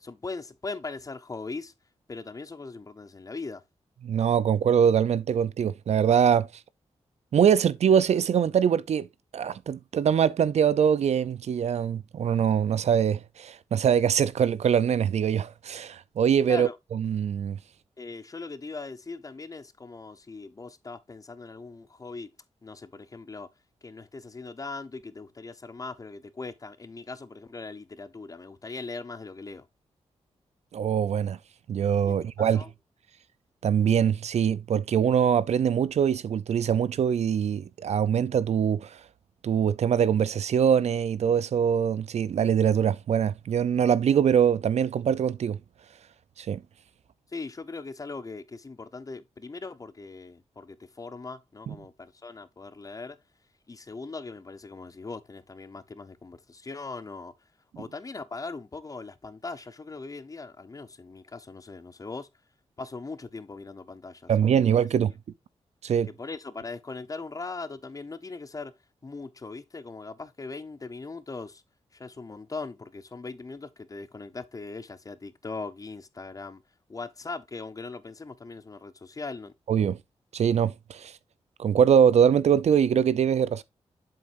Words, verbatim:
son, pueden, pueden parecer hobbies, pero también son cosas importantes en la vida. No, concuerdo totalmente contigo. La verdad, muy asertivo ese, ese comentario porque ah, está, está tan mal planteado todo que, que ya uno no, no sabe, no sabe qué hacer con, con los nenes, digo yo. Oye, pero Claro, mm, eh, yo lo que te iba a decir también es como si vos estabas pensando en algún hobby, no sé, por ejemplo, que no estés haciendo tanto y que te gustaría hacer más, pero que te cuesta. En mi caso, por ejemplo, la literatura. Me gustaría leer más de lo que leo. oh, buena. ¿Y en Yo tu igual. caso? También, sí, porque uno aprende mucho y se culturiza mucho y aumenta tu, tus temas de conversaciones y todo eso. Sí, la literatura, buena. Yo no la aplico, pero también comparto contigo. Sí. Sí, yo creo que es algo que, que es importante, primero porque, porque te forma, ¿no? Como persona poder leer, y segundo que me parece, como decís vos, tenés también más temas de conversación o, o también apagar un poco las pantallas. Yo creo que hoy en día, al menos en mi caso, no sé, no sé vos, paso mucho tiempo mirando pantallas. También, igual que tú. Que Sí, por eso, para desconectar un rato también, no tiene que ser mucho, ¿viste? Como capaz que veinte minutos ya es un montón, porque son veinte minutos que te desconectaste de ella, sea TikTok, Instagram, WhatsApp, que aunque no lo pensemos también es una red social, ¿no? obvio. Sí, no. Concuerdo totalmente contigo y creo que tienes razón.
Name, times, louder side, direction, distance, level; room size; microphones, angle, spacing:
voice 1, 0.0-1.7 2.1-3.6 16.5-16.8 18.0-22.3 22.6-23.5 23.8-29.7 32.0-32.7 47.3-53.2 53.7-57.3 57.8-62.3 62.8-64.7 66.1-68.7 69.0-71.6 71.9-76.6 76.9-79.5, left 3 dB, 30° left, 0.8 m, -40 dB
voice 2, 4.0-6.5 7.3-9.1 9.3-16.7 16.9-17.6 30.7-31.4 31.7-32.6 33.6-39.0 39.4-45.6 46.4-46.6 51.7-51.8 64.3-65.1 65.8-66.1 79.7-80.0 80.3-81.1 81.6-83.6, right 8 dB, 80° right, 0.6 m, -23 dB
7.7 x 7.6 x 2.6 m
wide cardioid pair, 100°, 11 cm